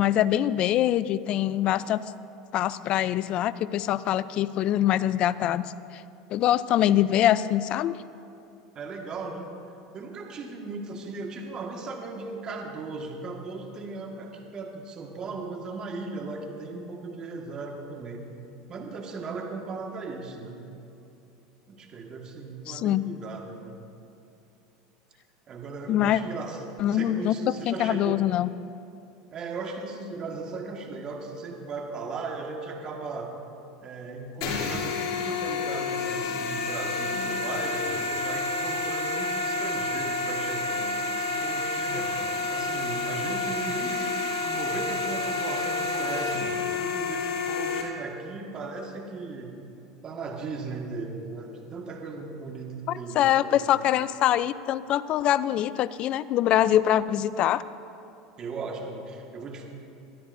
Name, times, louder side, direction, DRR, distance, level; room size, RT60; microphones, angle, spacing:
voice 1, 0.0-2.0 2.5-5.6 5.9-6.0 6.3-8.0 22.7-23.0 25.9-26.2 26.8-28.5 52.9-57.6, left 12 dB, 50° left, 16 dB, 0.4 m, -24 dB
voice 2, 8.7-9.5 9.9-18.3 18.7-20.6 21.7-23.8 25.5-28.2 29.3-33.3 33.8-42.2 42.5-44.1 44.4-49.6 50.0-53.7 58.4-59.6, right 3 dB, 35° right, 2 dB, 1.6 m, -37 dB
sound 1, 34.4-47.8, left 3 dB, 70° left, 2.9 m, -29 dB
21.5 x 12.5 x 2.6 m, 2.7 s
supercardioid pair, 100°, 2 cm